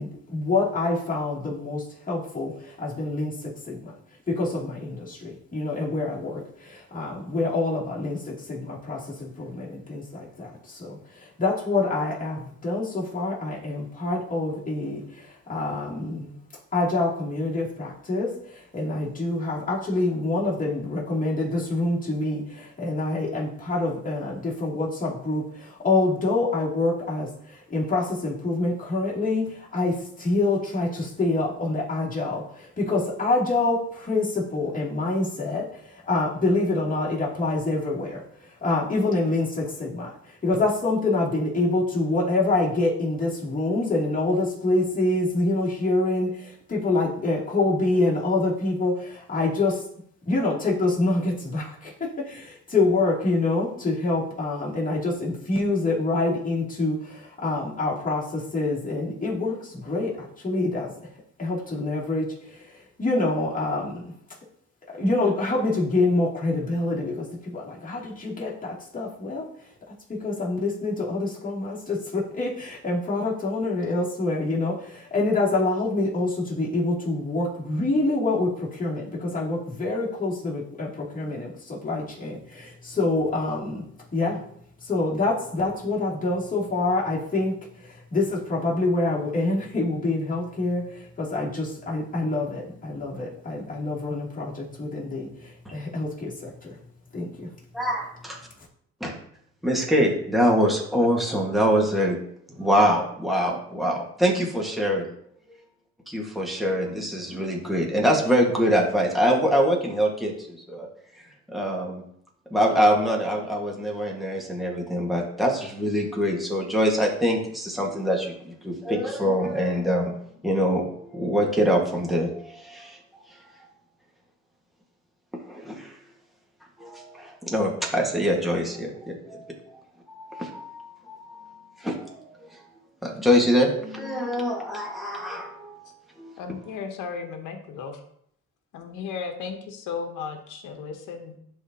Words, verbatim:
what I found the most helpful has been Lean Six Sigma because of my industry, you know, and where I work. Um, we're all about Lean Six Sigma, process improvement, and things like that. So that's what I have done so far. I am part of a um, Agile community of practice, and I do have, actually one of them recommended this room to me, and I am part of a different WhatsApp group. Although I work as in process improvement currently, I still try to stay up on the Agile, because Agile principle and mindset, uh, believe it or not, it applies everywhere, uh, even in Lean Six Sigma. Because that's something I've been able to, whatever I get in these rooms and in all these places, you know, hearing people like uh, Kobe and other people, I just, you know, take those nuggets back to work, you know, to help. Um, and I just infuse it right into um, our processes. And it works great, actually. It does help to leverage, you know, um, you know, help me to gain more credibility, because the people are like, how did you get that stuff? Well, that's because I'm listening to other Scrum Masters, right? And product owners elsewhere, you know. And it has allowed me also to be able to work really well with procurement, because I work very closely with uh, procurement and supply chain. So, um, yeah, so that's that's what I've done so far. I think this is probably where I will end. It will be in healthcare, because I just, I, I love it. I love it. I, I love running projects within the healthcare sector. Thank you. Miss K, that was awesome. That was a wow, wow, wow. Thank you for sharing. Thank you for sharing. This is really great, and that's very good advice. I, wo- I work in healthcare too, so um, but I'm not. I, I was never a nurse and everything, but that's really great. So Joyce, I think this is something that you, you could pick from, and um, you know, work it out from there. No, I say yeah, Joyce. Yeah, yeah. yeah. Uh, Joyce, you there? I'm here. Sorry, my mic was off. I'm here. Thank you so much. I listened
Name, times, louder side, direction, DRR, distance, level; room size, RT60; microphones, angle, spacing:
voice 1, 0.0-3.9 4.3-16.4 16.7-49.8 50.3-60.9 61.4-64.1 64.9-69.5 69.9-83.8 84.1-84.4 84.8-96.8 97.1-97.5, left 2 dB, 25° left, -5 dB, 2.7 m, -26 dB
voice 2, 97.7-98.4 99.0-99.1 99.6-102.2 102.5-105.0 106.1-110.9 111.5-112.0 112.5-120.1 120.4-123.0 123.6-123.7 125.5-125.9 126.8-129.8 130.1-132.7 133.0-136.3, equal, ahead, -1 dB, 1.6 m, -24 dB
voice 3, 136.4-138.0 138.7-141.4, left 5 dB, 90° left, 5 dB, 1.0 m, -35 dB
11.0 x 4.1 x 2.9 m, 0.68 s
cardioid pair, 90°, 30 cm